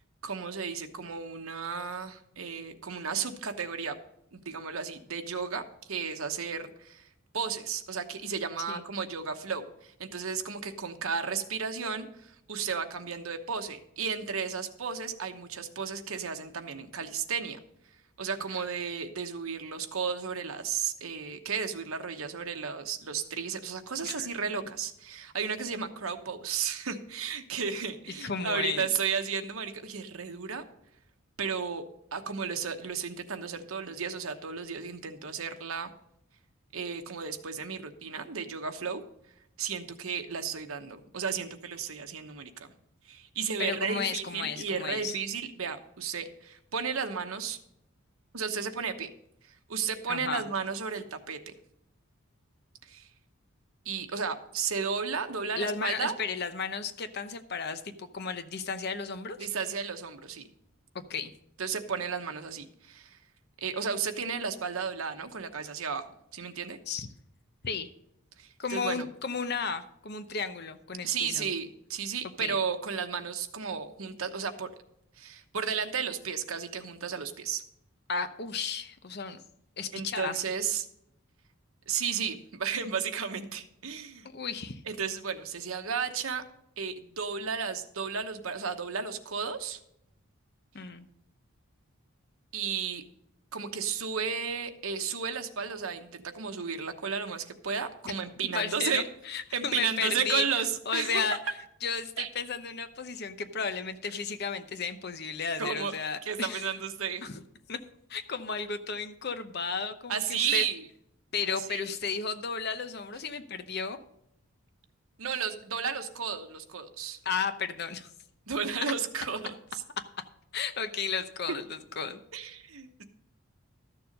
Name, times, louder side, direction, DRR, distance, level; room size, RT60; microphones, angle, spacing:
voice 1, 0.2-4.0 4.3-5.6 5.9-7.1 7.3-17.6 18.2-30.6 31.4-31.8 32.1-35.9 36.7-39.0 39.6-42.7 43.1-47.6 48.3-49.1 49.7-51.5 52.8-53.1 53.8-56.1 59.4-60.4 61.6-63.2 63.6-66.8 68.4-69.1 71.0-74.7 75.2-77.6 79.9-80.8 81.9-84.3 84.9-86.4 86.8-89.8 92.5-93.0 93.5-99.0 99.5-101.2 102.2-102.3 105.6-105.9 106.2-107.2 110.1-110.8 111.7-111.8 115.2-117.2 118.5-119.5 122.3-123.0, right 6 dB, 80° right, 6 dB, 1.0 m, -33 dB
voice 2, 28.1-28.9 43.6-45.2 50.1-50.5 55.6-59.5 60.9-61.3 66.9-67.1 67.6-67.9 68.6-71.5 72.4-72.6 78.1-79.4 79.8-80.4 84.3-84.8 90.7-91.0 98.5-100.4 100.9-101.4 101.8-106.6 107.2-107.4 107.7-107.8 108.1-110.6 111.3-114.0 117.2-118.1 120.0-120.1 120.5-122.2, left 5 dB, 50° left, 10 dB, 0.8 m, -33 dB
13.0 x 6.9 x 5.3 m, 0.74 s
head